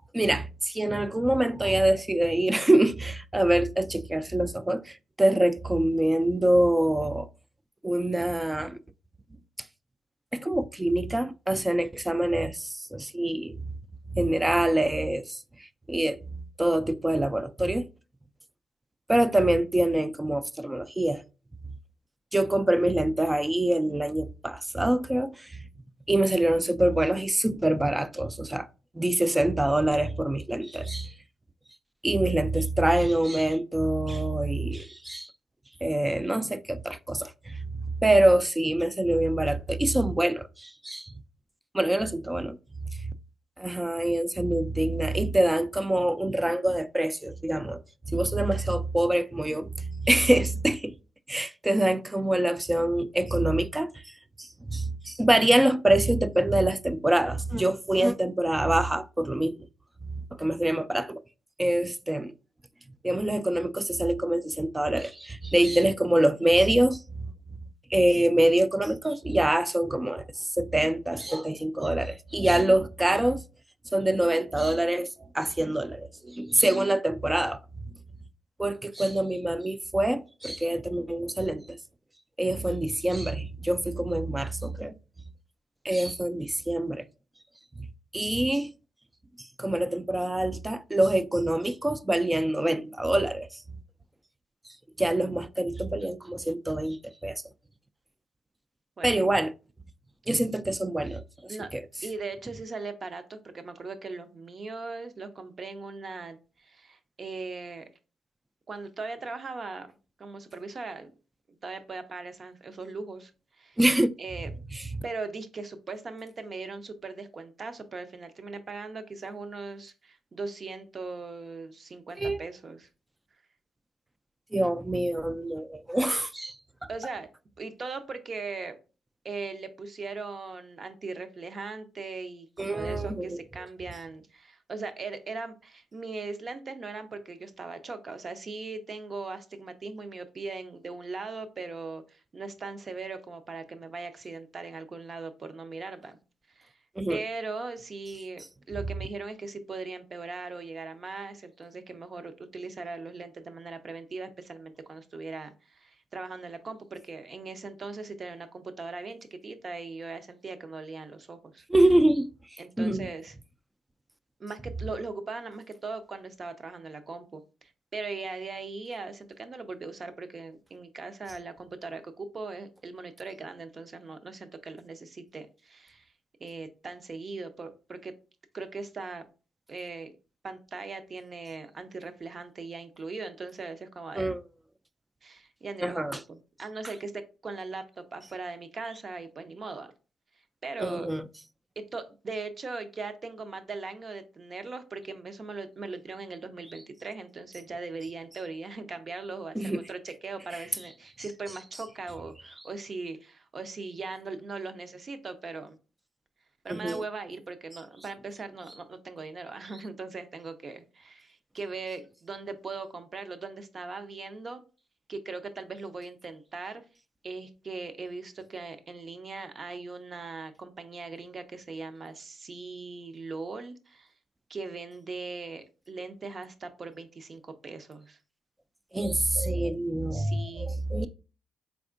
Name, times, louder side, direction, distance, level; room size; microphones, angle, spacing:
voice 1, 0.1-7.3 7.8-8.8 10.3-13.6 14.1-15.4 15.9-17.9 19.1-21.2 22.3-25.6 26.1-28.7 28.9-31.1 32.0-35.3 35.8-37.6 38.0-41.1 41.7-42.6 43.0-43.1 43.6-47.8 48.1-50.9 51.3-53.9 54.4-59.7 60.0-61.2 61.6-62.3 63.0-67.3 67.9-73.4 73.9-77.6 78.6-81.8 82.4-85.0 85.8-87.1 88.1-88.7 89.4-93.6 95.0-97.4 99.0-99.5 100.3-101.8 113.8-114.1 122.2-122.4 124.5-126.9 132.6-133.4 147.0-147.2 161.7-162.3 162.8-163.1 184.2-184.4 185.8-186.2 190.8-191.2 199.6-199.8 206.7-207.0 228.9-231.1, right 1 dB, 15° right, 0.4 m, -25 dB
voice 2, 99.0-99.3 100.3-100.4 101.5-101.7 102.0-107.9 108.7-109.9 110.2-111.1 111.6-113.3 113.6-113.8 114.2-114.5 115.0-122.9 126.9-127.3 127.6-128.8 129.2-146.2 146.6-146.7 147.1-161.6 162.6-163.3 164.4-176.1 176.4-178.1 178.5-179.2 179.7-180.1 180.4-184.3 185.2-189.9 190.6-191.1 191.8-205.8 206.6-214.6 215.1-216.8 217.2-224.1 224.5-228.2 230.1-230.7, right 4 dB, 45° right, 0.7 m, -39 dB
4.1 x 3.5 x 2.5 m
supercardioid pair, 60°, 0 cm